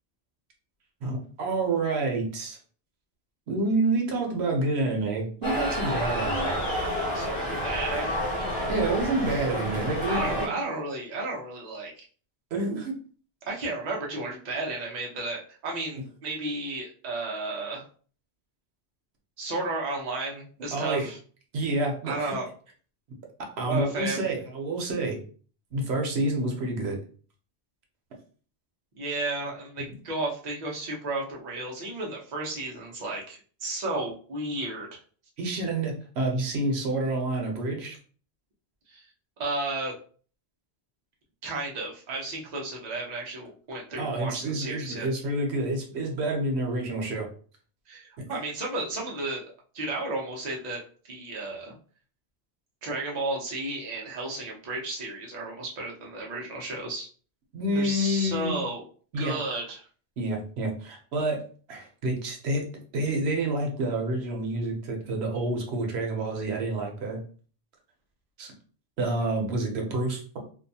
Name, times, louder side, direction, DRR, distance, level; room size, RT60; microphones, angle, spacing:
voice 1, 1.0-2.6 3.5-6.6 8.7-10.5 12.5-12.9 20.7-21.1 21.5-22.3 23.6-25.2 25.7-27.0 35.4-38.0 44.0-47.3 48.2-48.3 57.5-58.5 59.1-59.4 60.2-61.4 61.7-62.6 62.9-67.2 68.4-68.5 69.0-70.2, right 2 dB, 80° right, 1 dB, 1.0 m, -28 dB
sound 1, 5.4-10.5, equal, 70° left, 1.3 m, -29 dB
voice 2, 7.1-8.5 10.1-12.0 13.5-17.8 19.4-21.2 22.0-22.5 23.6-24.2 28.9-35.0 38.9-39.0 39.4-40.0 41.4-45.1 47.9-50.8 51.1-51.7 52.8-57.1 57.7-58.8 59.2-59.9, right 2 dB, 45° right, -2 dB, 0.8 m, -33 dB
2.7 x 2.3 x 2.7 m, 0.42 s
omnidirectional pair, 1.1 m